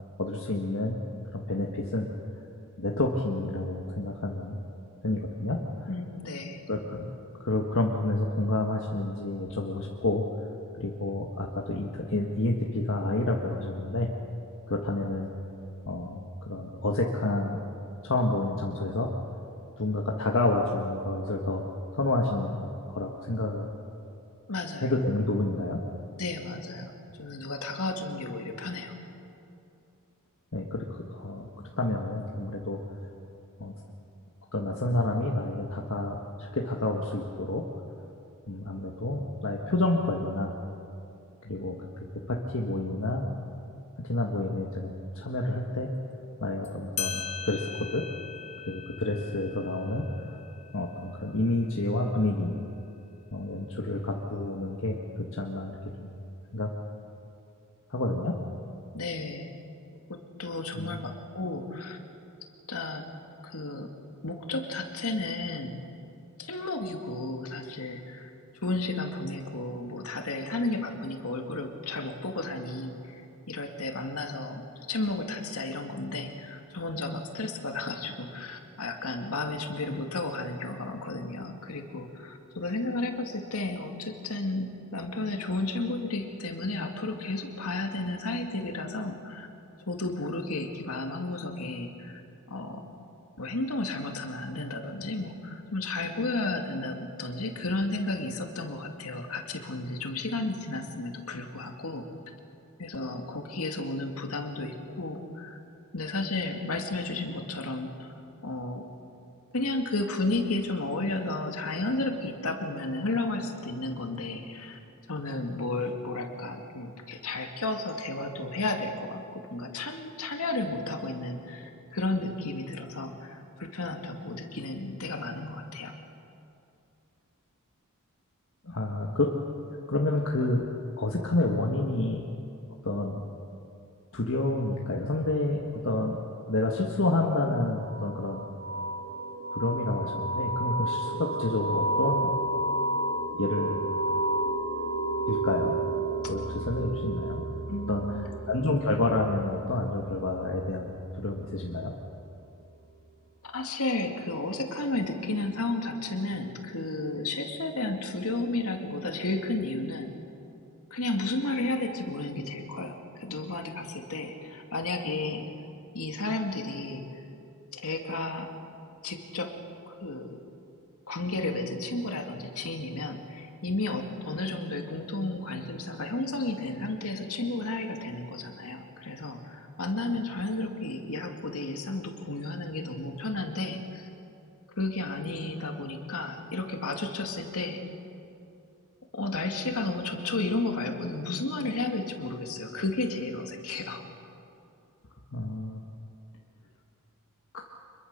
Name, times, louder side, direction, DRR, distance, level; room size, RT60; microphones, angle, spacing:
voice 1, 0.2-1.0 1.3-2.1 2.8-4.6 5.0-5.9 6.7-7.1 7.4-10.2 10.8-14.1 14.7-15.3 15.9-17.6 18.0-19.1 19.8-21.6 21.9-23.7 24.8-25.8 30.5-31.5 31.8-32.8 33.6-33.7 34.5-37.6 38.5-40.5 41.4-41.8 42.3-43.3 44.0-45.9 46.4-48.0 48.6-50.4 50.7-52.5 53.3-54.9 55.3-56.1 56.5-56.7 57.9-58.3 60.8-61.0 128.6-129.3 129.9-130.7 131.0-132.2 132.8-133.2 134.1-136.2 136.5-138.4 139.5-142.3 143.4-143.8 145.3-145.7 146.3-147.4 147.9-151.9 195.3-195.8, left 2 dB, 65° left, 0 dB, 1.6 m, -29 dB
voice 2, 5.9-6.7 24.5-24.9 26.2-26.9 27.2-28.9 58.9-59.5 60.1-62.0 62.7-63.0 63.4-63.9 64.2-65.8 66.4-68.3 68.6-89.5 89.9-92.2 92.5-92.8 93.4-102.0 102.8-105.6 105.9-108.1 108.4-108.9 109.5-114.8 115.1-125.9 146.2-146.3 147.7-148.3 153.4-160.2 160.9-165.5 165.9-167.0 167.7-168.5 169.0-169.5 169.9-170.4 171.1-184.1 184.8-187.8 189.1-194.0, left 2 dB, 80° left, 4 dB, 2.3 m, -33 dB
sound 1, 46.6-46.7 47.0-52.1, left 7 dB, 30° left, 1.2 m, -40 dB
sound 2, 137.4-151.9, right 1 dB, 80° right, 2.5 m, -32 dB
26.0 x 22.0 x 6.8 m, 2.6 s
head